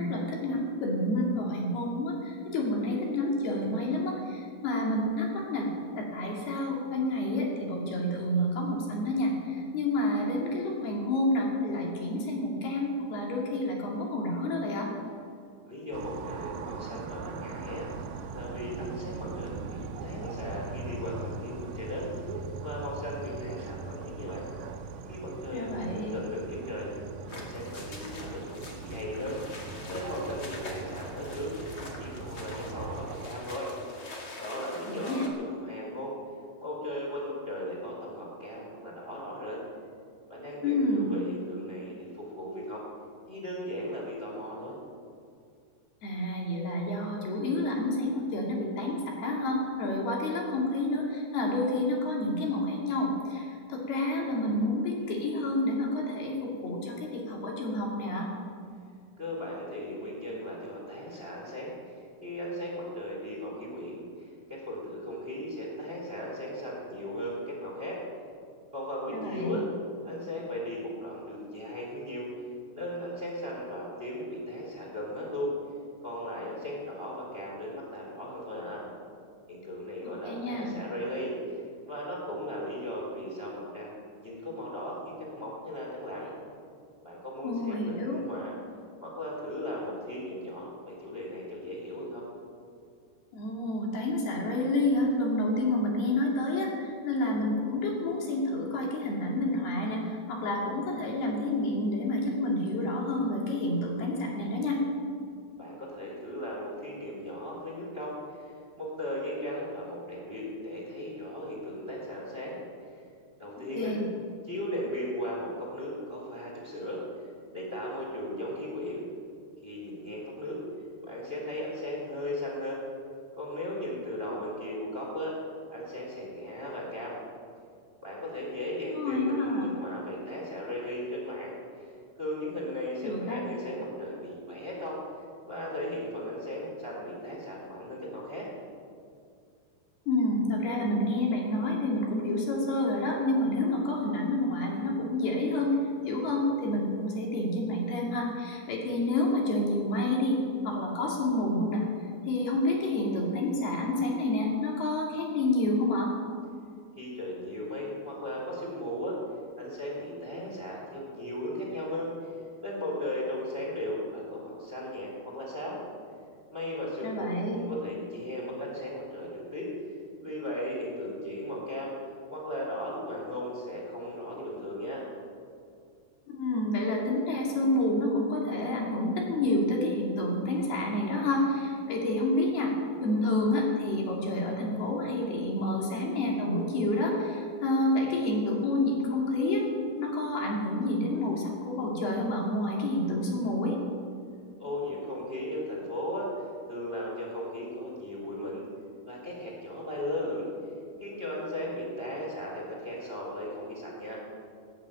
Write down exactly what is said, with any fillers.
Rất là thích ngắm bình minh vào hoàng hôn á, nói chung mình hay thích ngắm trời mây lắm á. Mà mình thắc mắc nè, là tại sao ban ngày á thì bầu trời thường là có màu xanh đó nha, nhưng mà đến cái lúc hoàng hôn nè thì lại chuyển sang màu cam hoặc là đôi khi lại còn có màu đỏ nữa vậy ạ? Lý do bầu trời có màu xanh vào ban ngày á, là vì ánh sáng mặt trời tản ra khi đi qua không khí của trái đất, và màu xanh biểu hiện sản phẩm như vậy. Khi mặt trời Dạ vậy. gần được mặt trời, ánh sáng mặt trời nhảy lên, với màu xanh bị tản ra tới nước, chỉ còn là màu đỏ cam thôi. Đó là lý do mà lúc hoàng hôn, bầu trời quanh mặt trời lại có tông màu cam và đỏ rõ rệt. Bạn đang tìm hiểu về Ừm. hiện tượng này để phục vụ việc học, chỉ đơn giản là vì tò mò thôi. À, vậy là do chủ yếu là ánh sáng mặt trời nó bị tán xạ ha, rồi qua cái lớp không khí nữa, là đôi khi nó có những cái màu khác nhau. Thực ra á là mình muốn biết kỹ hơn để mà có thể phục vụ cho cái việc học ở trường học nè ạ. Cơ bản thì nguyên nhân là do tán xạ ánh sáng. Khi ánh sáng mặt trời đi vào khí quyển, các phân tử không khí sẽ tán xạ ánh sáng xanh nhiều hơn các màu khác. Còn vào buổi Dạ chiều á, vậy. ánh sáng phải đi một đoạn đường dài hơn nhiều, nên ánh sáng xanh và tím bị tán xạ gần hết luôn. Còn lại ánh sáng đỏ và cam đến mắt ta rõ hơn thôi à. Hiện tượng này gọi Ok là tán nha. xạ Rayleigh, và nó cũng là lý do vì sao mặt trăng nhìn có màu đỏ khi trăng mọc hay là trăng lại. Bạn có muốn Ồ, xem hình hiểu. minh họa hoặc là thử làm một thí nghiệm nhỏ về chủ đề này cho dễ hiểu hơn không? Ồ, tán xạ Rayleigh hả? Lần đầu tiên mà mình nghe nói tới á, nên là mình cũng rất muốn xem thử coi cái hình ảnh minh họa nè, hoặc là cũng có thể làm thí nghiệm để mà giúp mình hiểu rõ hơn về cái hiện tượng tán xạ này đó nha. Bạn có thể thử làm một thí nghiệm nhỏ với nước trong, một tờ giấy trắng và một đèn pin để thấy rõ hiện tượng tán xạ ánh sáng. Đầu Ok. tiên á, chiếu đèn pin qua một cốc nước có pha chút sữa để tạo môi trường giống khí quyển. Khi nhìn ngang cốc nước, bạn sẽ thấy ánh sáng hơi xanh hơn. Còn nếu nhìn từ đầu bên kia của cốc á, ánh sáng sẽ ngã và cam. Bạn có thể dễ dàng Đúng rồi tìm hình minh ha. họa về tán xạ Rayleigh trên mạng. Thường những hình này sẽ Được thấy đó. ánh sáng mặt trời bị bẻ cong và thể hiện phần ánh sáng xanh bị tán xạ mạnh hơn các màu khác. Ừm, thật ra là mình nghe bạn nói thì mình cũng hiểu sơ sơ rồi đó, nhưng mà nếu mà có hình ảnh minh họa thì nó cũng dễ hơn, hiểu hơn thì mình cũng sẽ tìm trên mạng thêm ha. Vậy thì nếu mà trời nhiều mây đi, hoặc là có sương mù luôn nè, thì không biết cái hiện tượng tán xạ ánh sáng này nè, nó có khác đi nhiều không ạ? Khi trời nhiều mây hoặc là có sương mù á, ánh sáng bị tán xạ theo nhiều hướng khác nhau hơn, nên bầu trời trông sáng đều và có màu xanh nhạt hoặc là xám. Mây và Ra sương mù vậy. cũng có thể che mất ánh sáng mặt trời trực tiếp. Vì vậy, hiện tượng chuyển màu cam hoặc là đỏ lúc hoàng hôn sẽ không rõ như bình thường nhé. Ừm, vậy là tính ra sương mù nó cũng có thể ảnh hưởng ít nhiều tới cái hiện tượng tán xạ này đó ha. Vậy thì không biết nha, bình thường á, thì bầu trời ở thành phố hay bị mờ xám nè vào buổi chiều đó. Ờ, vậy cái hiện tượng ô nhiễm không khí á, nó có ảnh hưởng gì đến màu sắc của bầu trời không ạ? Ngoài cái hiện tượng sương mù ấy. Ô nhiễm không khí ở thành phố á, thường làm cho không khí có nhiều bụi mịn và các hạt nhỏ bay lơ lửng, khiến cho ánh sáng bị tán xạ theo cách khác so với không khí sạch nha.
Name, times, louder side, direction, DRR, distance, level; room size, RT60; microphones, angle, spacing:
voice 1, 0.0-5.7 5.9-14.9 25.5-26.1 34.9-35.3 40.6-41.2 46.0-58.3 69.1-69.6 80.3-80.8 87.4-88.2 93.3-104.8 113.8-114.0 128.9-129.7 133.0-133.4 140.1-145.8 146.0-150.4 150.6-151.9 152.3-156.1 167.0-167.6 176.3-182.7 183.0-189.6 190.0-193.8, left 1 dB, 75° left, -1 dB, 4.5 m, -29 dB
voice 2, 15.7-17.9 18.3-22.3 22.6-24.4 25.1-26.9 27.3-31.5 32.0-33.7 34.4-36.1 36.6-39.6 40.3-42.8 43.3-44.7 59.2-68.0 68.7-69.6 70.0-72.3 72.7-75.5 76.0-78.8 79.5-83.9 84.2-86.3 87.0-88.5 89.0-92.3 105.6-112.6 113.4-113.9 114.4-117.0 117.5-119.0 119.6-120.6 121.0-122.8 123.4-125.3 125.7-127.2 128.0-131.8 132.2-135.0 135.4-138.5 157.0-159.2 159.6-165.8 166.5-169.7 170.2-171.9 172.3-175.0 194.6-196.3 196.7-198.6 199.0-200.5 201.0-204.2, left 1 dB, 15° right, -3 dB, 3.3 m, -37 dB
sound 1, 15.9-33.3, right 4 dB, 75° right, 2.5 m, -40 dB
sound 2, 27.3-35.3, left 2 dB, 40° left, 2.4 m, -44 dB
19.0 x 8.2 x 9.0 m, 2.3 s
omnidirectional pair, 4.6 m